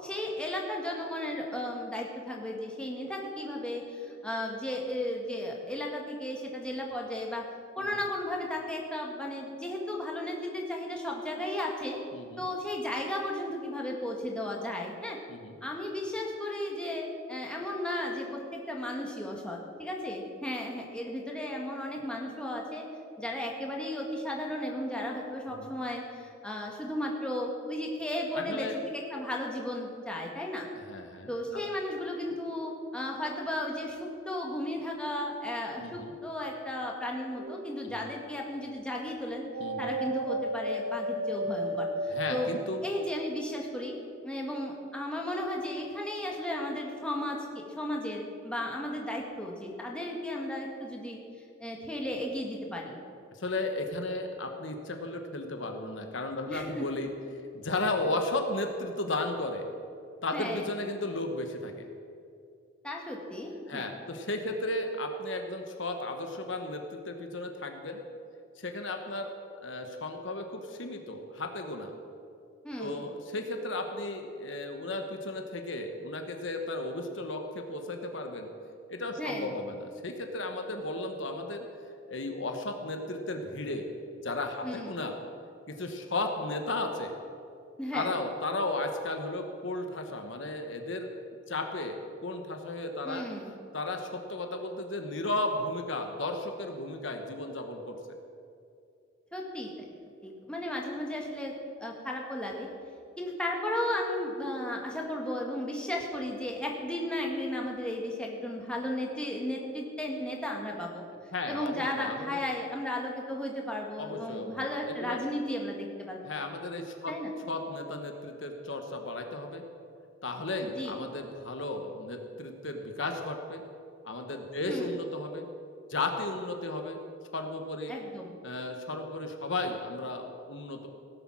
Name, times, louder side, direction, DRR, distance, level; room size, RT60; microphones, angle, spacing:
voice 1, 0.0-7.4 7.7-12.0 12.4-15.2 15.6-22.8 23.2-30.7 31.3-39.5 39.8-42.5 42.8-44.0 44.2-51.2 51.6-53.0 56.5-56.9 60.3-60.6 62.8-63.9 72.6-73.0 79.2-79.5 84.6-84.9 87.8-88.1 93.0-93.5 99.3-99.9 100.2-101.5 101.8-102.7 103.2-111.0 111.5-116.3 117.1-117.3 120.7-121.0 124.7-124.9 127.9-128.4, left 1 dB, 5° left, -1 dB, 1.7 m, -35 dB
voice 2, 12.1-12.4 15.3-15.6 25.6-25.7 28.3-28.8 30.9-31.6 35.8-36.1 37.8-38.0 39.6-39.9 42.1-42.9 53.4-57.1 57.5-59.7 60.2-61.9 63.7-68.0 68.6-69.3 69.6-71.9 72.8-78.5 78.9-81.6 82.1-83.9 84.2-85.1 85.7-87.1 87.9-91.1 91.5-93.2 93.7-98.2 111.3-112.4 114.0-115.2 116.3-117.2 117.5-119.6 120.2-123.6 124.0-125.5 125.9-127.0 127.3-127.9 128.4-130.9, left 2 dB, 70° left, 5 dB, 1.2 m, -34 dB
sound 1, 37.4-38.1 39.5-43.4, right 1 dB, 90° right, 1.0 m, -34 dB
17.5 x 8.0 x 6.2 m, 2.5 s
head